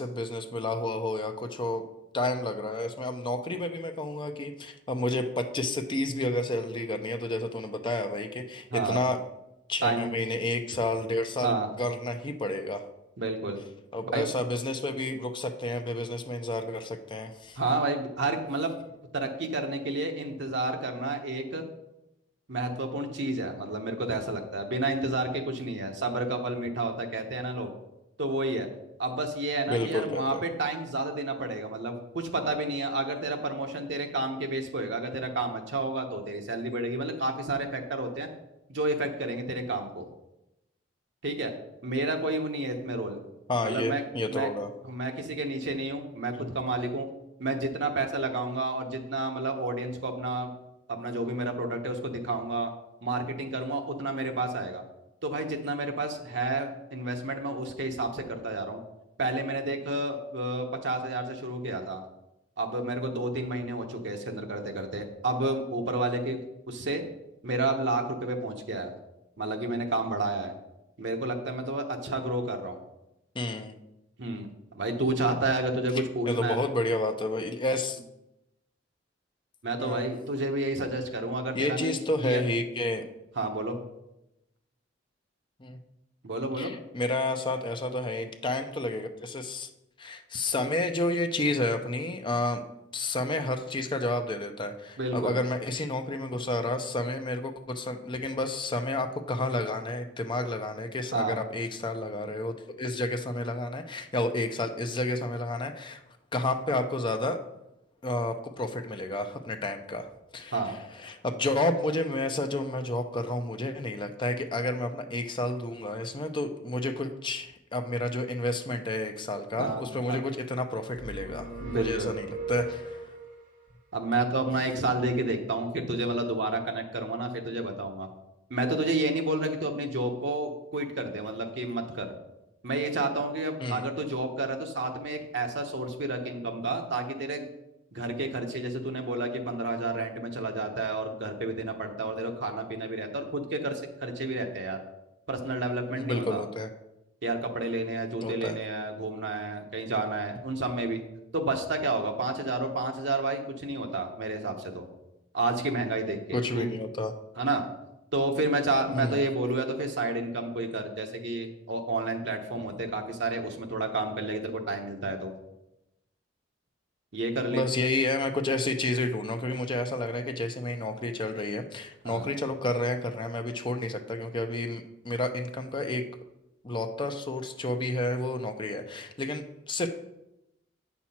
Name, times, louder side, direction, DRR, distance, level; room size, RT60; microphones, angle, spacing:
voice 1, 0.0-1.8 2.1-9.2 9.7-12.9 13.9-17.6 29.7-30.4 43.5-44.7 46.3-46.4 73.3-73.7 76.3-78.0 79.8-80.1 81.5-83.1 85.6-85.8 86.6-89.7 90.0-92.6 92.9-106.0 106.3-107.4 108.0-110.1 110.3-110.7 111.0-123.1 133.6-133.9 146.0-146.7 148.2-148.6 156.3-157.1 158.9-159.2 167.5-176.0 176.6-179.9, left 2 dB, 25° left, 6 dB, 0.7 m, -31 dB
voice 2, 13.2-13.6 14.1-14.3 17.6-18.7 19.1-21.6 22.5-27.7 28.2-28.7 29.0-38.3 38.7-40.0 41.2-41.5 41.8-43.2 43.6-44.0 44.3-44.5 44.8-47.1 47.4-50.5 50.9-52.7 53.0-54.8 55.2-58.8 59.2-62.0 62.6-66.4 66.7-67.0 67.4-68.9 69.4-70.5 71.0-72.8 74.2-74.5 74.7-76.6 79.6-82.4 83.4-83.8 86.2-86.7 95.0-95.4 101.1-101.4 110.5-110.8 119.6-119.8 120.1-120.2 121.6-122.1 123.9-128.1 128.5-132.1 132.6-137.4 137.9-144.8 145.3-146.4 147.2-151.0 151.3-154.9 155.3-156.7 157.4-157.6 158.1-165.3 167.1-167.6 172.0-172.3, right 2 dB, 70° right, 4 dB, 1.0 m, -30 dB
sound 1, 120.9-123.3, right 3 dB, 50° right, 2.5 m, -38 dB
8.4 x 5.9 x 4.3 m, 0.89 s
head